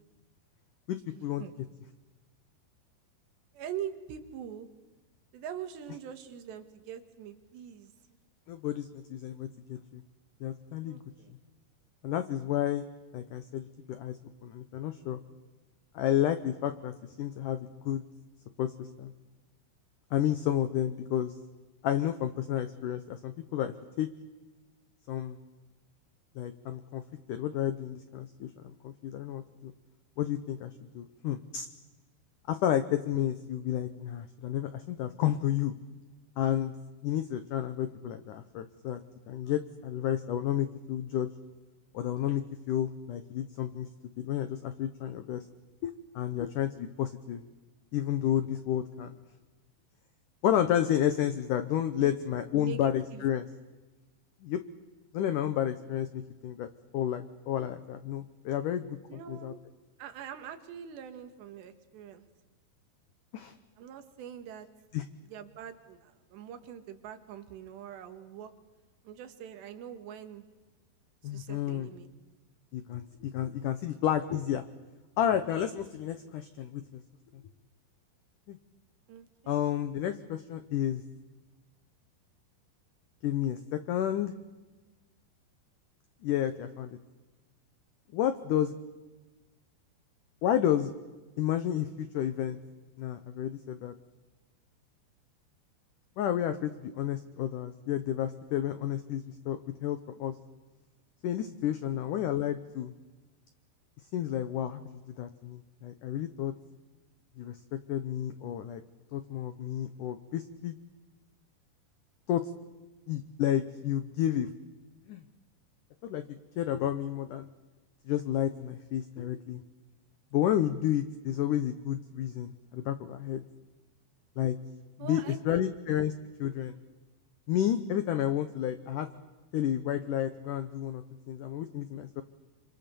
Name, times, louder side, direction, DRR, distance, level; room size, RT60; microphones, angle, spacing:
voice 1, 0.9-1.4 8.5-10.0 10.4-11.0 12.0-12.9 13.1-14.2 14.4-15.2 15.9-18.0 18.6-19.1 20.1-21.4 21.8-24.1 25.1-25.4 26.4-27.0 27.3-29.7 30.2-31.7 32.5-35.7 36.4-36.7 37.0-39.0 39.3-41.3 41.9-42.4 42.7-43.9 44.2-45.5 45.8-47.4 47.9-49.1 50.4-53.5 54.4-54.6 55.1-56.7 56.9-59.0 59.3-59.5 63.3-63.5 64.9-65.0 71.2-71.9 72.7-74.7 75.2-76.8 77.3-77.4 78.5-78.6 79.5-81.0 83.2-84.3 86.2-87.0 88.1-88.7 90.4-90.9 91.4-92.6 93.0-93.9 96.2-100.3 101.2-102.9 104.1-106.5 107.4-108.8 109.1-110.8 112.3-112.5 113.1-114.5 115.1-115.2 116.0-116.2 116.6-117.5 118.1-119.6 120.3-123.4 124.4-124.6 125.0-126.1 126.4-126.8 127.5-129.1 129.5-132.2, left 11 dB, 90° left, 10 dB, 1.8 m, -31 dB
voice 2, 3.5-4.7 5.3-7.9 10.8-11.3 52.0-52.2 52.5-53.3 59.1-59.6 60.0-62.2 63.8-64.7 65.2-68.5 69.0-70.4 71.2-72.1 79.1-79.6 125.0-125.7, right 9 dB, 80° right, 7 dB, 3.7 m, -43 dB
27.0 x 25.5 x 7.0 m, 1.2 s
omnidirectional pair, 5.0 m